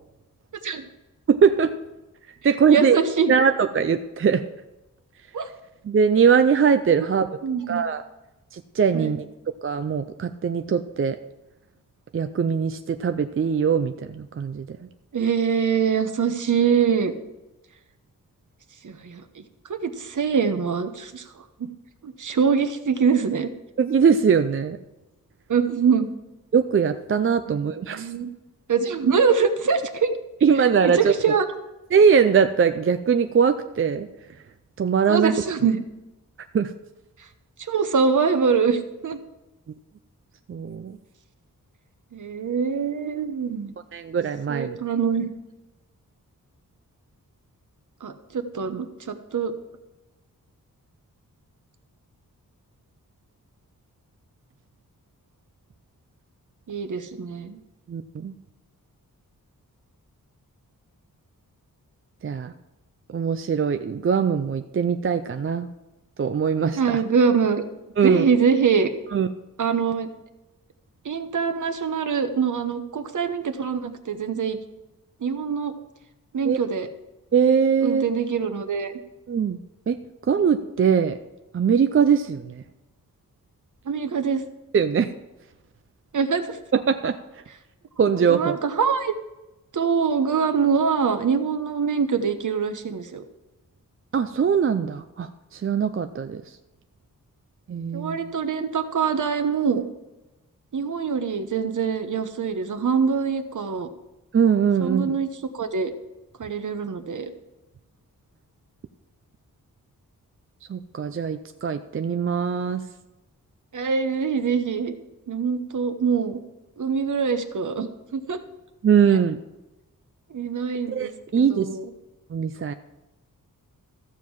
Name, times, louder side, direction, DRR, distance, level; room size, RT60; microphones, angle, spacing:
voice 1, 1.3-1.7 2.4-3.0 3.3-4.4 5.9-7.3 7.7-8.0 8.5-9.2 9.6-11.2 12.1-14.8 23.8-24.8 26.5-28.1 30.4-31.1 31.9-34.1 34.8-35.3 36.5-36.7 40.5-41.0 43.9-44.7 57.9-58.3 62.2-62.5 63.1-65.7 66.2-67.0 68.0-68.2 69.1-69.3 76.4-76.6 77.3-78.0 79.3-79.6 79.9-80.0 80.3-81.2 81.5-82.6 84.7-85.1 86.7-87.2 88.0-88.6 94.1-96.4 97.7-98.3 104.3-105.1 110.7-112.8 118.8-119.4 120.9-121.8 122.3-122.7, right 6 dB, 40° right, 8 dB, 0.4 m, -21 dB
voice 2, 2.7-3.3 5.3-5.5 7.0-7.1 7.4-7.8 8.9-9.2 15.1-17.1 18.8-19.2 19.7-21.7 22.0-23.5 25.5-26.1 27.5-28.3 28.7-30.1 30.6-31.5 35.1-35.8 37.7-39.2 42.1-43.7 44.5-45.3 48.0-49.5 56.7-57.6 66.8-67.6 68.0-68.9 69.6-70.1 71.0-74.6 75.2-75.7 76.3-76.9 77.8-78.9 83.9-84.4 86.1-86.6 88.3-89.1 89.7-93.2 97.9-99.8 100.7-103.9 104.8-105.3 105.5-105.9 106.4-107.3 113.7-114.9 115.3-116.4 116.8-118.4 120.3-121.1 121.5-121.8, right 6 dB, 60° right, 8 dB, 1.0 m, -24 dB
14.0 x 7.4 x 4.7 m, 1.0 s
wide cardioid pair, 170°, 34 cm